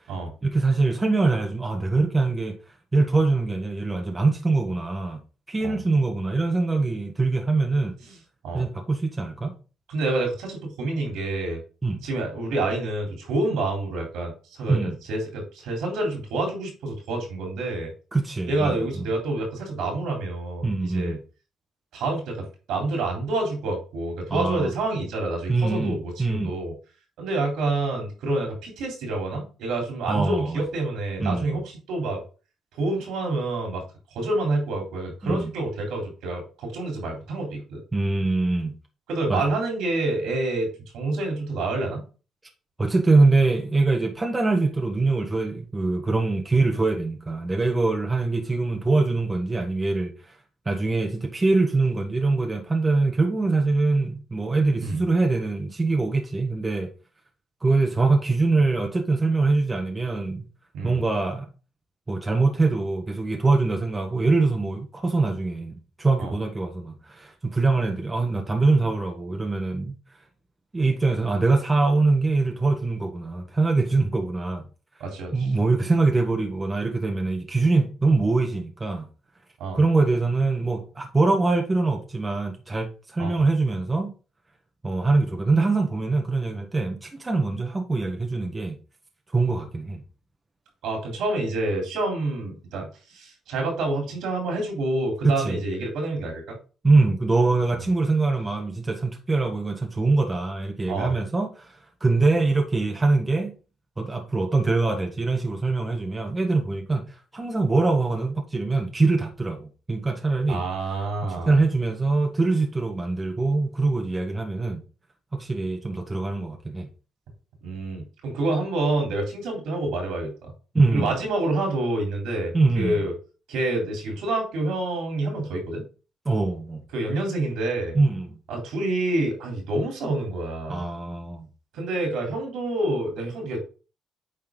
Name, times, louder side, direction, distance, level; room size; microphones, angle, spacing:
voice 1, 0.4-2.6 2.9-5.2 5.5-7.9 8.5-9.5 11.8-12.0 14.7-15.0 18.1-18.8 20.6-21.2 24.3-24.7 25.5-26.5 30.1-30.6 31.2-31.6 35.2-35.5 37.9-38.7 39.3-39.4 42.8-50.1 50.6-56.9 57.6-60.4 60.8-61.5 62.1-69.9 70.7-74.7 75.3-79.1 79.7-84.1 84.8-88.7 89.3-90.0 95.2-95.6 96.8-101.7 102.0-103.5 104.0-107.0 107.3-110.6 111.2-114.8 115.3-116.9 120.7-121.1 122.5-123.0 126.2-126.8 127.9-128.4 130.7-131.5, right 3 dB, 20° right, 1.4 m, -23 dB
voice 2, 9.9-11.6 12.0-17.9 18.5-21.2 21.9-26.7 27.2-32.2 32.8-33.8 34.1-37.8 39.1-42.0 54.8-55.0 60.7-61.0 66.2-66.3 75.0-75.5 79.6-79.8 83.2-83.3 90.8-96.6 100.9-101.1 110.5-111.5 117.6-120.5 120.9-123.1 123.5-125.8 126.9-127.9 128.5-130.9 131.7-133.6, right 2 dB, 85° right, 3.7 m, -28 dB
8.9 x 4.3 x 3.8 m
cardioid pair, 90°, 0 cm